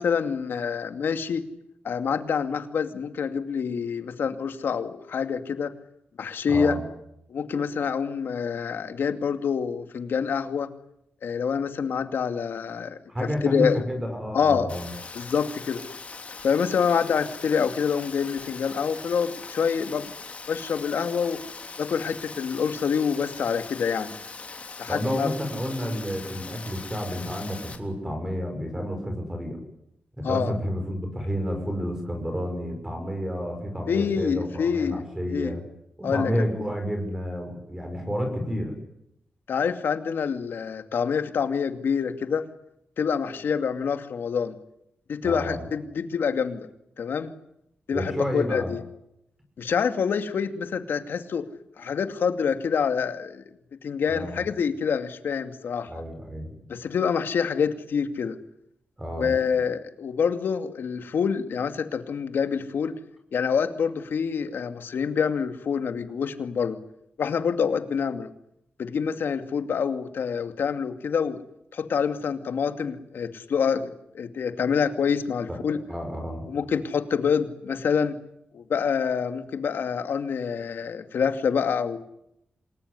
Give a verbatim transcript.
مثلا ماشي معدي على المخبز، ممكن اجيب لي مثلا قرصة او حاجة كده محشية. اه. وممكن مثلا اقوم جايب برضو فنجان قهوة لو انا مثلا معدي على حاجة خفيفة كافتيريا. كده، اه اه اه. بالظبط كده. فمثلا انا معدي على الكافيتيريا او كده، بقوم جايب لي فنجان قهوة، فلو شوية بب- بشرب القهوة وباكل حتة القرصة دي وبس على كده يعني، طب لحد لو ما. مثلا قلنا ال- الأكل الشعبي، أنت عندك الفول والطعمية بيتعملوا بكذا طريقة. أنت مثلا اه، بتحب الفول بالطحينة، الفول الإسكندراني، الطعمية في طعمية سادة في وطعمية في محشية في اقول لك وطعمية انا، جواها جبنة، يعني حوارات كتيرة. انت عارف عندنا الطعمية، في طعمية كبيرة كده تبقى محشية بيعملوها في رمضان. دي بتبقى حاجة، اه. دي, دي بتبقى جامدة تمام. دي بحب بيحشوها إيه اكلها بقى؟ دي. مش عارف والله، شوية مثلا تحسه حاجات خضرة كده على بتنجان، حاجة اه. زي كده، مش فاهم الصراحة. أيوه أيوه. بس بتبقى محشية حاجات كتير كده. و... اه. وبرضه الفول، يعني مثلا انت بتقوم جايب الفول. يعني اوقات برضه في آه، مصريين بيعملوا الفول ما بيجيبوش من بره، واحنا برضه اوقات بنعمله. بتجيب مثلا الفول بقى وت... وتعمله وكده، وتحط عليه مثلا طماطم، آه، تسلقها، آه، تعملها كويس مع اه. الفول. اه. وممكن تحط بيض مثلا، وبقى ممكن بقى قرن آه، فلافلة بقى، او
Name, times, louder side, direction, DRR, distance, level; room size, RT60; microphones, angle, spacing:
voice 1, 0.0-1.4 1.8-5.7 6.2-6.8 7.3-10.7 11.2-13.0 13.4-13.8 14.3-14.7 15.1-15.8 16.4-20.1 20.5-21.4 21.8-24.1 24.8-25.3 30.2-30.5 33.9-35.6 36.0-36.3 39.5-42.5 43.0-44.5 45.1-46.7 47.0-47.3 47.9-48.8 49.6-51.5 51.8-53.4 53.8-55.9 56.7-58.4 59.2-62.9 63.3-66.8 67.2-68.3 68.8-71.4 71.7-75.8 76.5-78.1 78.5-82.0, left 6 dB, 75° left, 7 dB, 2.5 m, -26 dB
voice 2, 6.5-6.8 13.1-14.9 24.9-29.6 30.2-35.6 36.0-38.8 45.2-45.6 47.9-48.7 54.1-54.4 55.9-56.5 59.0-59.3 75.5-75.6 75.9-76.5, equal, 10° right, 4 dB, 6.1 m, -30 dB
Rain, 14.7-27.8, left 4 dB, 35° left, 3.4 m, -41 dB
27.5 x 20.5 x 9.8 m, 0.80 s
wide cardioid pair, 145°, 4 cm